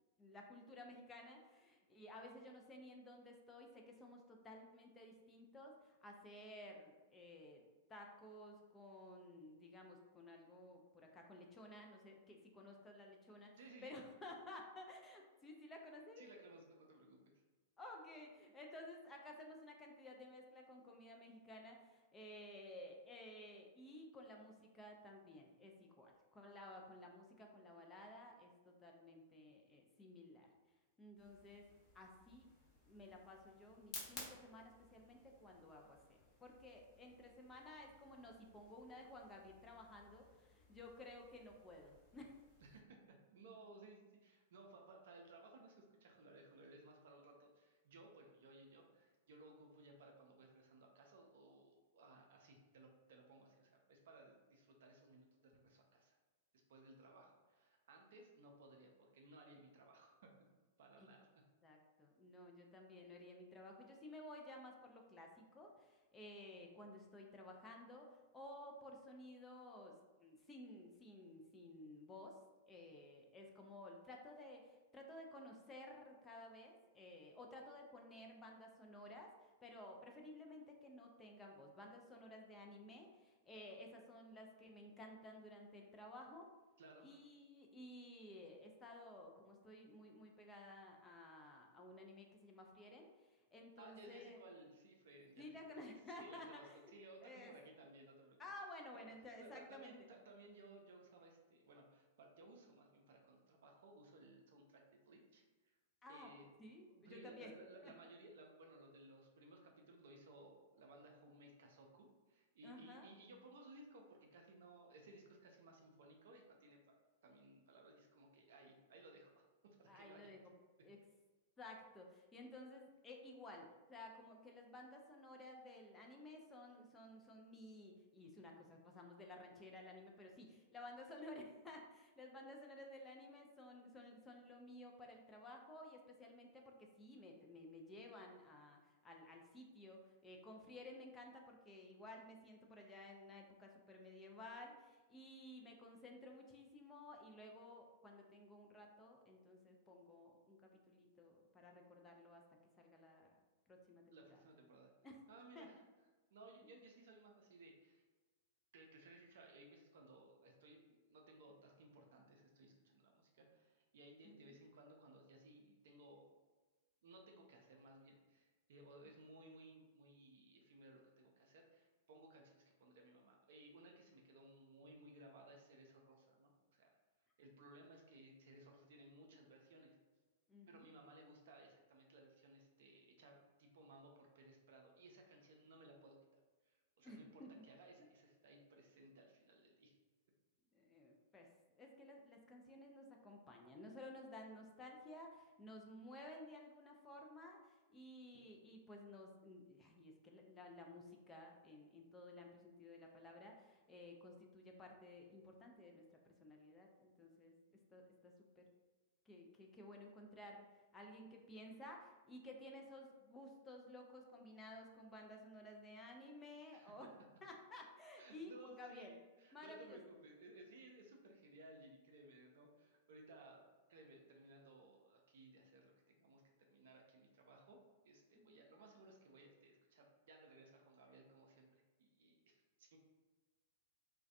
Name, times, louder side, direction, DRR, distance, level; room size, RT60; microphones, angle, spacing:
voice 1, 0.2-7.6 7.9-13.5 13.8-16.2 17.8-30.5 31.0-31.6 31.9-32.5 32.9-42.3 61.0-61.1 61.6-72.4 72.7-86.5 87.0-94.4 95.4-96.9 97.2-97.5 98.4-99.9 106.0-106.3 106.6-107.5 107.8-107.9 112.6-113.1 119.9-120.5 120.8-121.0 121.6-152.4 152.8-153.3 153.7-154.4 155.0-155.2 155.5-155.7 164.2-164.6 180.5-180.9 187.0-187.6 188.0-188.1 190.7-191.5 191.8-208.6 209.3-210.6 210.9-217.1 217.4-219.2 219.5-220.0 228.3-228.7, left 1 dB, 15° left, 1 dB, 0.4 m, -56 dB
voice 2, 13.6-13.9 16.2-17.4 42.7-56.2 56.7-60.3 60.8-61.3 72.9-73.0 86.8-87.2 93.8-95.8 96.2-96.6 96.9-98.4 98.9-99.1 99.4-105.7 106.1-106.5 106.9-116.9 117.2-120.3 154.1-154.9 155.3-155.8 156.3-158.0 158.7-166.3 167.0-177.0 177.4-180.0 180.7-186.2 186.7-189.9 216.7-217.1 218.2-227.8 228.0-233.0, right 2 dB, 60° right, 2 dB, 0.4 m, -61 dB
sound 1, 31.2-42.8, left 2 dB, 35° left, 0.8 m, -59 dB
2.3 x 2.2 x 2.6 m, 1.2 s
figure-of-eight pair, 100°, 0 cm